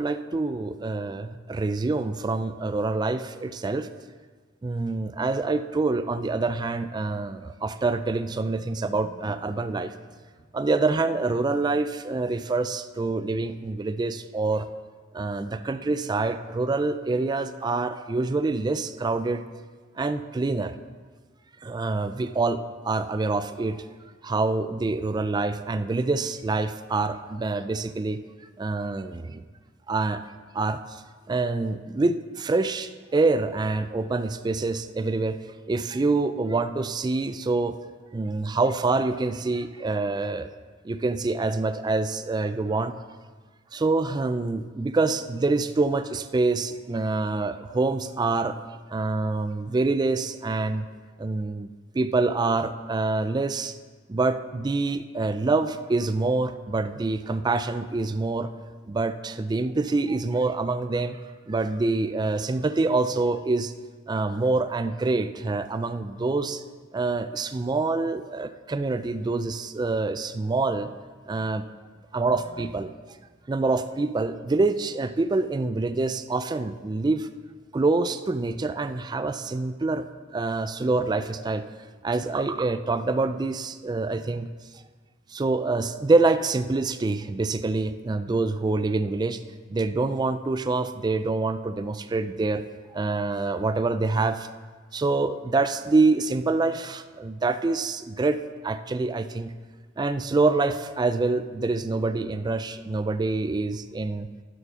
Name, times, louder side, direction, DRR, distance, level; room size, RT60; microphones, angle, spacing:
voice 1, 0.0-3.9 4.6-9.9 10.5-14.7 15.1-19.4 20.0-20.7 21.6-23.8 24.2-28.2 28.6-29.4 29.9-30.2 30.5-31.0 31.3-35.4 35.7-37.8 38.1-40.5 40.8-42.9 43.7-48.6 48.9-50.9 51.2-51.7 51.9-53.8 54.1-58.5 58.9-61.2 61.5-63.7 64.1-66.6 66.9-70.9 71.3-71.6 72.1-72.9 73.5-77.3 77.7-81.6 82.0-84.5 85.3-89.4 89.7-92.6 92.9-94.5 94.9-99.5 100.0-104.3, right 3 dB, 20° right, 11 dB, 0.3 m, -26 dB
10.5 x 6.9 x 6.3 m, 1.5 s
head